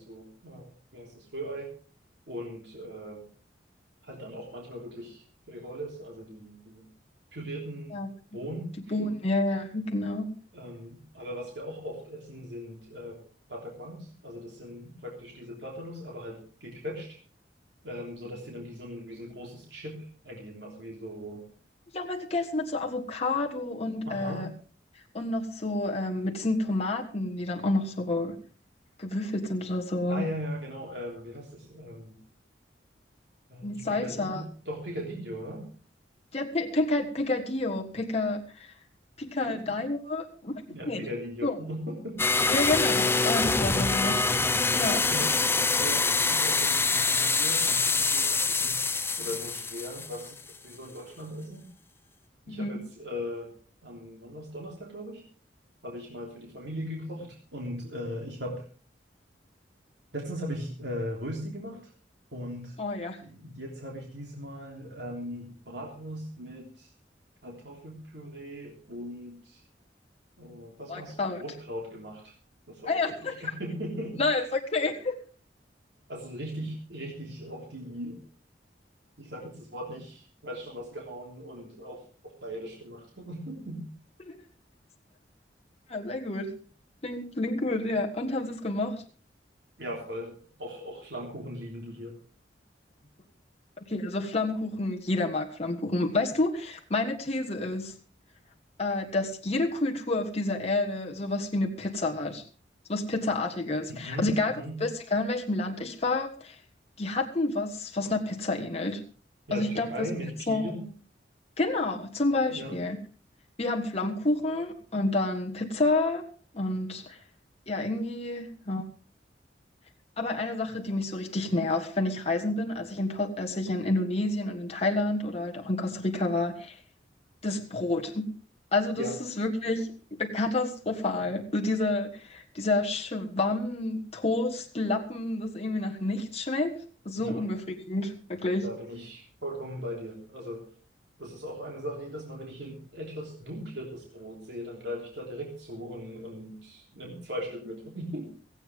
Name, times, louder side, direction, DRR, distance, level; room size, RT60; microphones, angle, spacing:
voice 1, 0.0-1.7 2.3-3.3 4.0-6.9 7.3-8.0 8.3-8.7 9.0-9.1 10.5-13.2 13.5-17.2 17.8-21.4 24.0-24.5 30.1-32.2 33.5-35.6 39.4-39.8 40.7-42.4 45.1-45.3 45.8-51.7 52.5-53.5 53.8-55.2 55.8-58.6 60.1-61.9 62.3-62.8 63.2-66.9 67.4-69.6 70.4-72.3 72.7-72.9 73.2-74.2 76.1-78.2 79.2-83.8 89.8-90.3 90.6-92.2 103.9-104.8 109.5-110.8 112.5-112.8 129.0-129.2 137.2-137.4 138.6-140.6 141.2-148.3, equal, 70° right, -1 dB, 3.4 m, -39 dB
voice 2, 8.9-10.3 21.9-24.5 25.1-28.4 29.0-30.3 33.6-34.4 36.3-38.7 39.2-41.0 41.4-41.6 42.5-44.2 44.7-45.1 52.5-52.8 62.8-63.2 70.9-71.4 72.9-73.5 74.2-75.2 84.3-84.4 85.9-86.5 87.0-89.0 93.8-97.9 98.8-102.4 102.9-104.5 104.8-106.6 107.0-109.0 109.5-110.1 110.5-110.7 111.6-113.0 113.6-116.3 116.5-117.2 117.7-118.8 120.2-126.8 127.4-128.3 128.7-136.8 137.0-138.7, left 2 dB, 35° left, 1 dB, 1.5 m, -29 dB
sound 1, 42.2-50.5, left 4 dB, 15° left, 0.7 m, -25 dB
17.5 x 15.5 x 3.6 m, 0.38 s
head